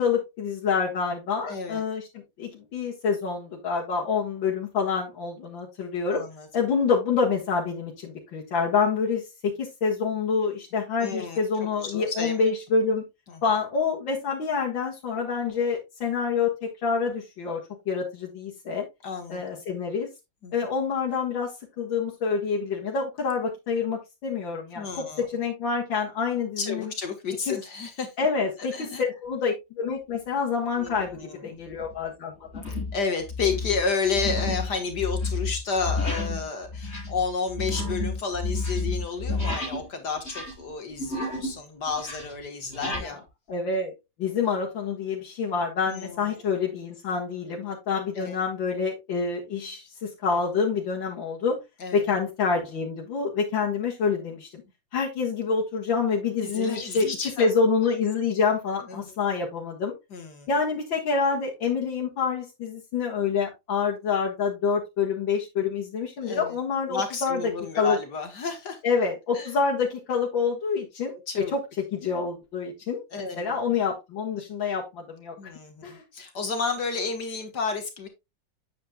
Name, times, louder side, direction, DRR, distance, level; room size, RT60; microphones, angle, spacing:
voice 1, 0.0-6.2 6.5-13.0 13.4-18.9 19.3-20.1 20.5-26.9 27.5-27.6 28.2-32.6 42.9-43.2 43.5-43.9 44.2-51.6 51.9-54.6 54.9-57.1 57.4-59.9 60.5-67.4 67.8-68.0 68.8-75.3 75.8-76.0, left 5 dB, 85° left, -4 dB, 2.4 m, -27 dB
voice 2, 1.4-1.8 6.1-6.5 11.0-11.4 11.8-12.4 13.3-13.4 19.0-19.4 20.4-20.5 24.8-25.3 26.6-28.1 28.6-29.0 30.8-31.6 32.9-43.2 45.9-46.4 48.2-48.4 51.8-52.1 56.4-57.5 58.9-59.1 60.1-60.5 66.2-66.6 66.9-68.8 69.3-69.5 71.3-71.5 73.1-73.5 75.4-78.1, left 5 dB, 65° left, 6 dB, 2.0 m, -31 dB
sound 1, 30.8-31.2 31.7-31.9 32.5-33.0 33.3-39.9 40.2-41.6 41.9-43.1, left 3 dB, 35° left, 6.1 m, -30 dB
8.8 x 8.2 x 2.3 m, 0.22 s
omnidirectional pair, 2.0 m